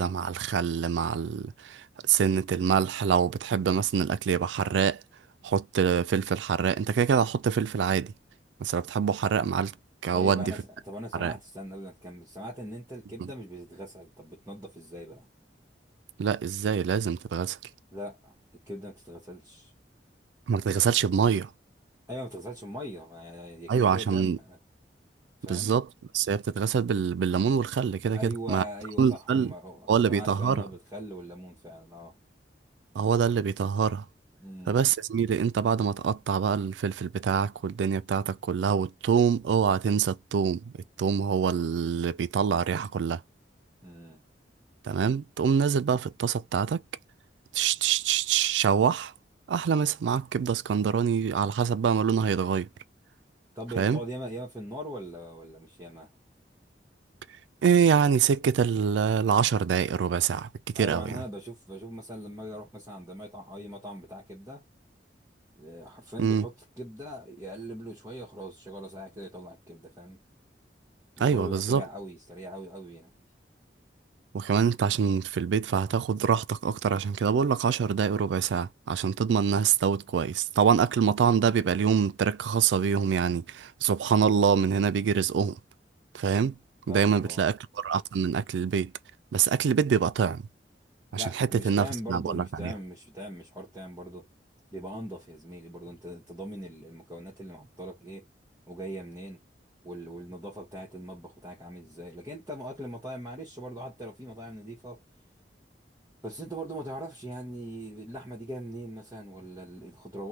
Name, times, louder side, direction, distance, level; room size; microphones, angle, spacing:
voice 1, 0.0-1.8 2.1-5.0 5.4-8.1 8.6-9.7 10.0-10.5 11.1-11.3 13.2-13.3 16.2-17.6 20.5-21.5 23.7-24.4 25.5-25.9 26.1-28.6 29.0-29.5 29.9-30.6 33.0-34.0 34.7-40.6 41.0-43.2 44.8-46.8 47.5-49.1 49.5-52.7 53.8-54.0 57.6-60.5 60.8-61.0 66.2-66.4 71.2-71.8 74.3-85.6 86.1-86.5 86.9-87.6 87.8-88.9 89.3-90.4 91.1-92.7, right 7 dB, 80° right, 0.3 m, -25 dB
voice 2, 10.1-15.3 17.9-18.3 18.7-19.7 22.1-24.6 25.4-25.8 28.1-32.1 34.4-34.8 43.8-44.2 53.5-56.1 60.7-64.6 65.5-70.2 71.2-73.1 86.9-87.5 91.1-94.3 94.7-98.2 98.7-99.4 99.8-105.0 106.2-110.3, equal, 15° right, 1.1 m, -41 dB
3.3 x 2.2 x 2.8 m
head